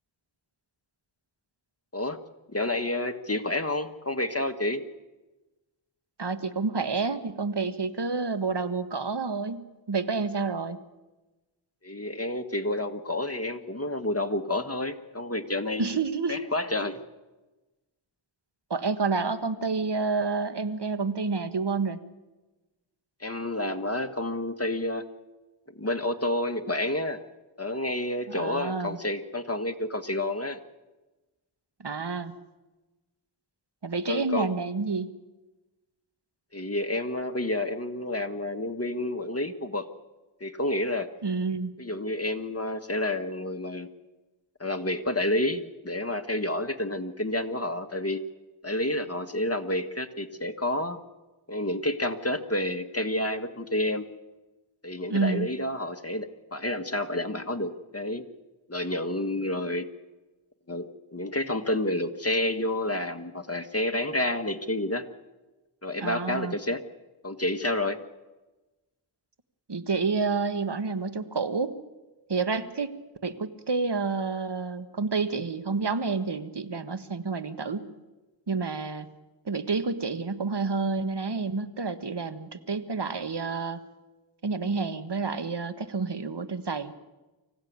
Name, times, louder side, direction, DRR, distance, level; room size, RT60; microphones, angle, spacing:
voice 1, 2.5-4.8 11.8-15.9 16.3-17.0 23.2-25.1 25.7-27.2 27.6-30.6 34.1-34.5 36.5-39.9 40.4-41.1 41.8-43.9 44.6-48.2 48.6-51.0 51.5-54.1 54.8-58.2 58.7-59.9 60.7-65.0 65.8-66.8 67.2-68.0, left 1 dB, 30° left, 7 dB, 1.6 m, -29 dB
voice 2, 6.2-10.8 15.8-16.4 18.7-22.0 28.3-29.0 31.8-32.3 33.8-35.1 41.2-41.7 55.1-55.5 66.0-66.5 69.7-71.7 72.3-72.9 73.2-77.9 78.5-79.1 79.4-83.8 84.4-86.9, right 4 dB, 55° right, 11 dB, 1.5 m, -29 dB
25.0 x 16.0 x 9.5 m, 1.1 s
wide cardioid pair, 40°, 49 cm